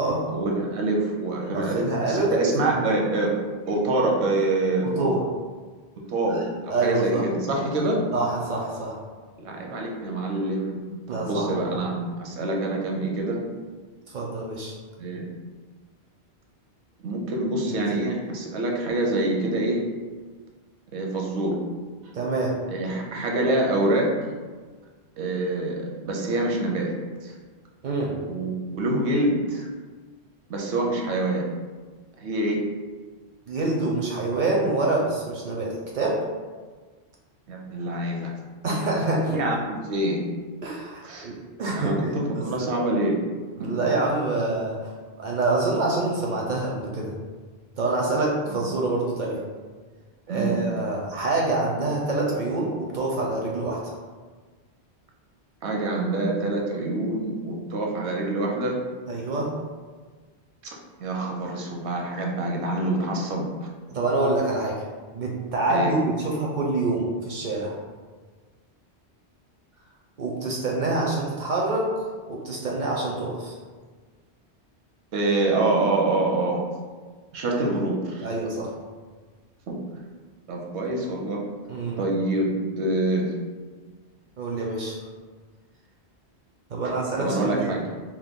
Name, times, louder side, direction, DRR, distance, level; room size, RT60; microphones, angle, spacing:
voice 1, 0.3-3.3 3.7-5.1 6.1-8.0 9.4-10.8 11.1-13.4 15.0-15.3 17.0-19.8 20.9-21.6 22.0-22.1 22.7-24.3 25.2-26.9 27.2-27.3 28.3-29.7 30.5-31.4 32.2-32.6 37.5-38.3 39.3-40.2 41.0-41.3 41.8-43.2 43.6-43.7 48.5-48.7 50.3-50.6 55.6-58.8 61.0-63.5 65.7-65.9 75.1-76.6 77.3-78.3 79.7-79.8 80.5-81.4 82.0-83.3 87.2-87.8, right 2 dB, 80° right, 0 dB, 0.9 m, -26 dB
voice 2, 1.5-2.7 4.8-5.2 6.3-6.4 6.7-7.2 8.1-9.0 11.1-11.7 14.1-14.8 17.7-17.8 22.1-22.6 27.8-28.2 33.5-36.2 38.6-39.4 40.6-41.3 41.6-42.1 42.3-42.7 43.6-44.9 45.2-47.2 47.8-49.4 50.3-53.9 59.1-59.5 63.9-64.9 65.1-67.7 70.2-73.6 77.4-77.7 78.2-78.7 81.7-82.0 84.4-85.0 86.7-87.8, right 2 dB, 60° right, -2 dB, 0.5 m, -26 dB
2.9 x 2.2 x 3.5 m, 1.4 s
omnidirectional pair, 1.1 m